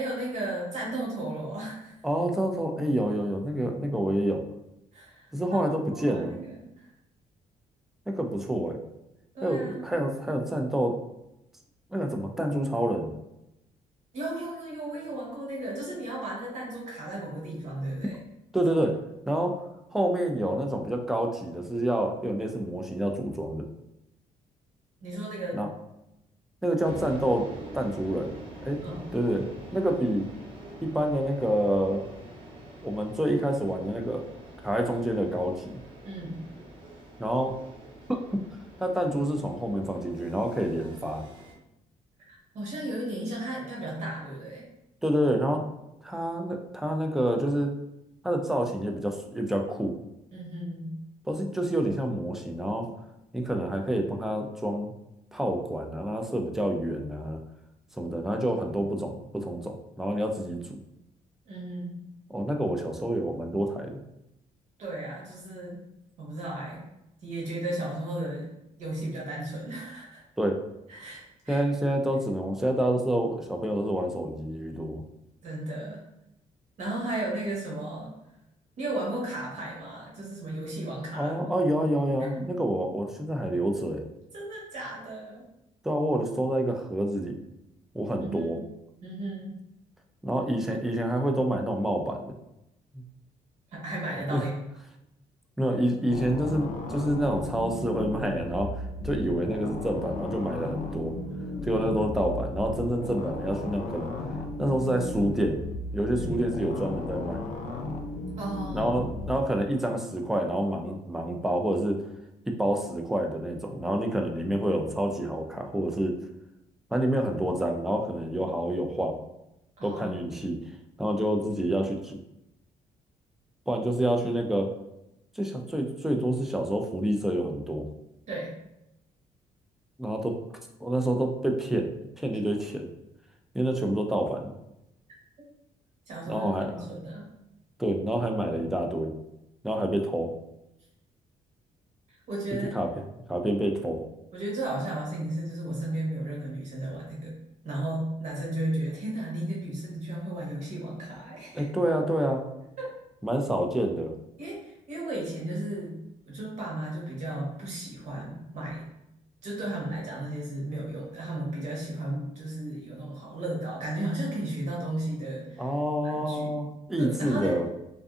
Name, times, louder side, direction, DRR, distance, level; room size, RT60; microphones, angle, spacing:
voice 1, 0.0-1.9 4.9-5.6 5.9-6.9 9.3-9.9 14.1-18.2 18.7-18.9 25.0-25.6 28.8-29.1 36.0-36.4 42.3-44.7 50.3-50.9 61.5-62.0 64.8-65.8 66.2-66.9 67.2-68.5 68.8-70.2 70.9-71.6 75.4-76.0 76.8-78.1 78.8-81.4 84.3-85.4 88.2-88.6 89.0-89.6 93.7-94.5 101.7-101.9 106.1-106.4 108.4-109.1 119.8-120.3 128.3-128.5 136.1-137.3 142.3-142.7 144.3-147.4 147.6-151.7 152.8-152.9 154.4-156.0 156.3-158.9 159.4-165.7 166.0-166.6 167.0-167.6, right 1 dB, 65° right, -4 dB, 1.1 m, -34 dB
voice 2, 2.0-4.4 5.3-6.3 8.1-8.8 9.4-10.9 11.9-13.1 18.5-18.9 19.3-19.5 19.9-23.6 25.5-25.7 26.6-27.4 27.7-28.3 28.6-28.8 29.1-30.2 30.8-32.1 32.8-34.2 34.6-35.8 37.2-37.5 38.1-38.2 38.8-41.2 45.0-45.6 46.0-47.7 48.2-49.9 51.3-52.9 53.3-54.9 55.3-57.4 58.0-60.8 62.3-63.9 70.4-70.6 71.5-75.0 81.1-84.0 85.8-87.4 87.9-88.6 90.2-92.3 92.9-93.0 94.3-94.4 95.6-98.7 99.0-101.2 101.6-104.1 104.6-105.6 105.9-107.4 108.7-112.0 112.5-116.1 116.9-119.2 119.8-120.6 121.0-122.2 123.7-124.7 125.4-127.9 130.0-130.4 130.8-131.9 132.2-132.9 133.5-134.5 136.3-136.9 137.8-139.1 139.6-140.3 142.7-142.9 143.3-144.0 151.5-152.4 153.2-154.1 165.6-167.7, right 1 dB, 5° right, 3 dB, 0.3 m, -28 dB
sound 1, 26.8-41.5, right 1 dB, 40° right, 0.8 m, -45 dB
sound 2, 96.1-109.4, left 2 dB, 70° left, 0.4 m, -35 dB
2.5 x 2.4 x 2.3 m, 0.86 s
cardioid pair, 125°, 13 cm